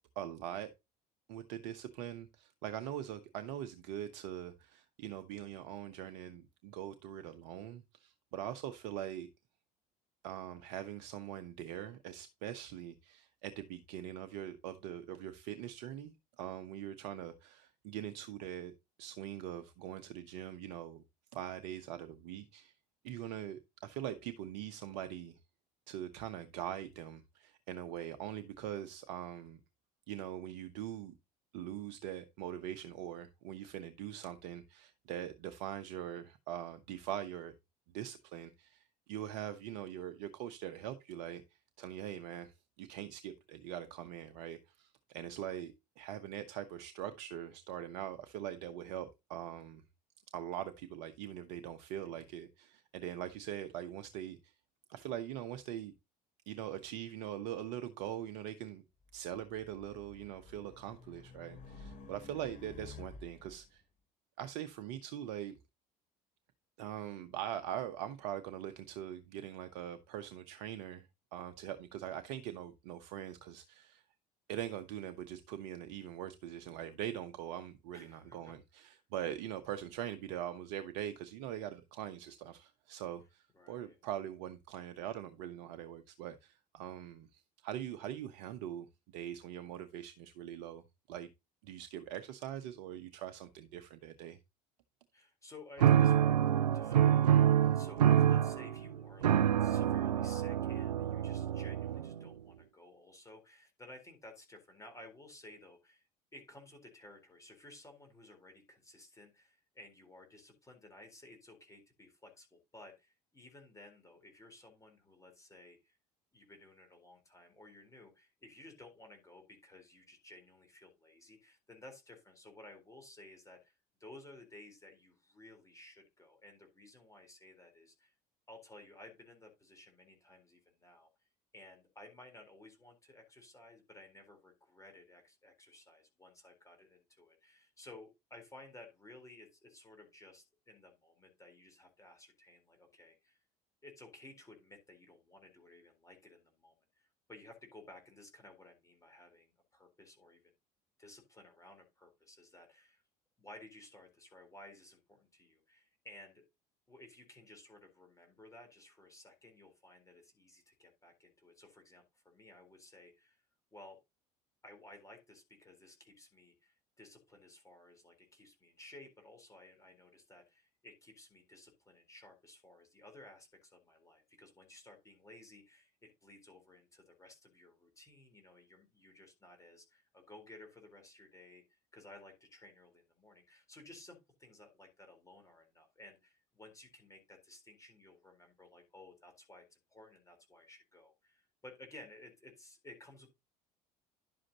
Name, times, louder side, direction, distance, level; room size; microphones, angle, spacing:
voice 1, 0.2-0.7 1.3-9.3 10.2-18.7 19.0-21.0 21.3-22.7 23.0-25.4 25.9-29.6 30.1-31.1 31.5-37.5 37.9-41.4 41.8-49.8 50.3-54.5 54.9-55.9 56.5-58.8 59.1-63.8 64.4-65.5 66.8-74.0 74.5-88.9 89.1-90.8 91.1-91.3 91.6-94.4, right 11 dB, 60° right, 1.0 m, -42 dB
Race car auto racing, 59.3-63.6, left 4 dB, 40° left, 3.4 m, -52 dB
voice 2, 77.9-78.6 83.5-84.0 95.1-116.0 116.3-128.1 128.5-131.1 131.5-143.4 143.8-150.5 151.0-153.0 153.4-156.4 156.9-163.4 163.7-164.0 164.6-193.3, left 2 dB, 15° left, 4.0 m, -56 dB
sound 1, 95.8-102.3, right 10 dB, 80° right, 0.4 m, -27 dB
11.0 x 7.5 x 2.9 m
figure-of-eight pair, 60°, 21 cm